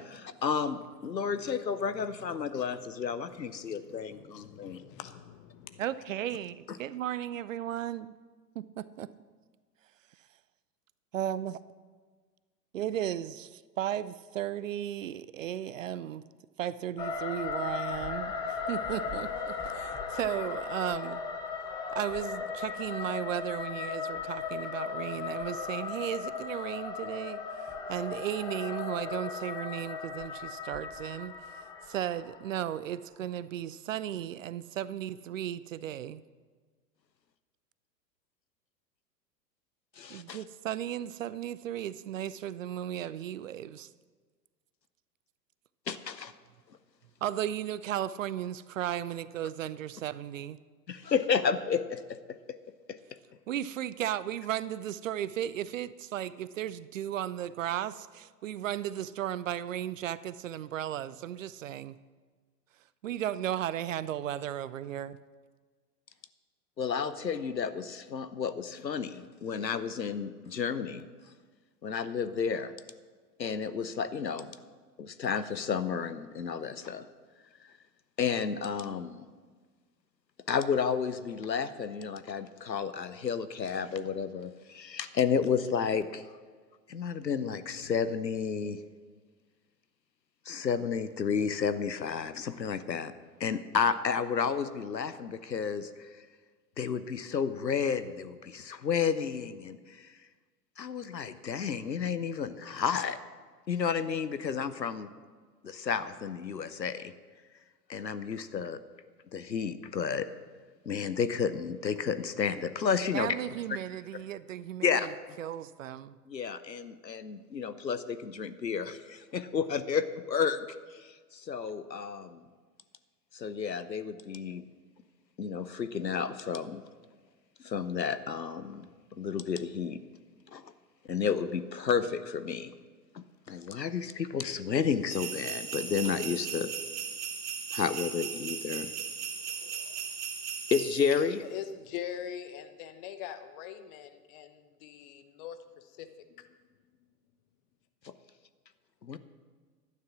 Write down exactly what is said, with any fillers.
Um, Lori, take over. I gotta find my glasses, y'all. I can't see a thing on me. Okay. Good morning, everyone. um, it is five thirty a m five thirty-three where I am. So, um, I was checking my weather when you guys were talking about rain. I was saying, hey, is it going to rain today? And a name, who I don't say her name because then she starts in, said, no, it's going to be sunny and seventy-three today. It's sunny and seventy-three. It's nicer than when we have heat waves. Although, you know, Californians cry when it goes under seventy. We freak out. We run to the store. If it if it's like, if there's dew on the grass, we run to the store and buy rain jackets and umbrellas. I'm just saying. We don't know how to handle weather over here. Well, I'll tell you that was fun, what was funny when I was in Germany, when I lived there. And it was like, you know, it was time for summer and, and all that stuff. And um I would always be laughing, you know, like I'd call, I'd hail a cab or whatever. And it was like, it might have been like seventy, seventy-three, seventy-five, something like that. And I, I would always be laughing because they would be so red and they would be sweating. And I was like, dang, it ain't even hot. You know what I mean? Because I'm from the South in the U S A and I'm used to the heat, but man, they couldn't they couldn't stand it. Plus, you know, and the humidity, the humidity yeah. kills them. Yeah, and and you know, plus they can drink beer while they're at work. So um, so yeah, they would be, you know, freaking out from from that um little bit of heat, and it would be perfect for me. Like, why are these people sweating so bad? But they're not used to hot weather either. It's Jerry. It's Jerry, and then they got Raymond in the North Pacific. What?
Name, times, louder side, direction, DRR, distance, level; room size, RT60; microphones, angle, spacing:
voice 1, 0.0-4.8 40.0-40.4 45.9-46.3 50.9-52.0 52.3-52.6 52.9-53.0 66.8-71.1 71.8-72.7 73.4-74.6 75.0-77.1 78.2-79.3 80.5-86.2 86.9-88.8 90.5-93.1 93.4-96.1 96.8-100.1 100.8-103.2 103.7-105.1 105.6-107.1 107.9-108.8 109.3-110.3 110.9-113.4 113.7-113.8 114.8-115.4 116.3-122.4 123.3-124.6 125.4-126.8 127.6-128.9 129.1-130.0 130.5-130.7 131.1-132.7 133.1-136.7 137.7-138.9 139.6-139.8 140.7-141.4 148.0-148.1 149.0-149.2, left 6 dB, 85° left, 13 dB, 0.8 m, -31 dB
voice 2, 3.6-5.8 141.4-146.1 146.4-146.5, left 10 dB, 35° left, 9 dB, 0.9 m, -43 dB
voice 3, 5.8-8.1 8.6-9.1 11.1-11.6 12.7-16.2 16.6-21.2 21.9-31.5 31.9-36.2 40.1-43.9 47.2-50.6 53.5-62.0 63.0-65.2 113.1-115.0 115.4-116.2, right 11 dB, 55° right, 17 dB, 0.5 m, -35 dB
sound 1, 17.0-33.0, left 5 dB, 10° left, 0.5 m, -37 dB
sound 2, 135.1-141.3, right 6 dB, 25° right, 1.3 m, -37 dB
11.5 x 9.5 x 5.9 m, 1.5 s
figure-of-eight pair, 100°, 49 cm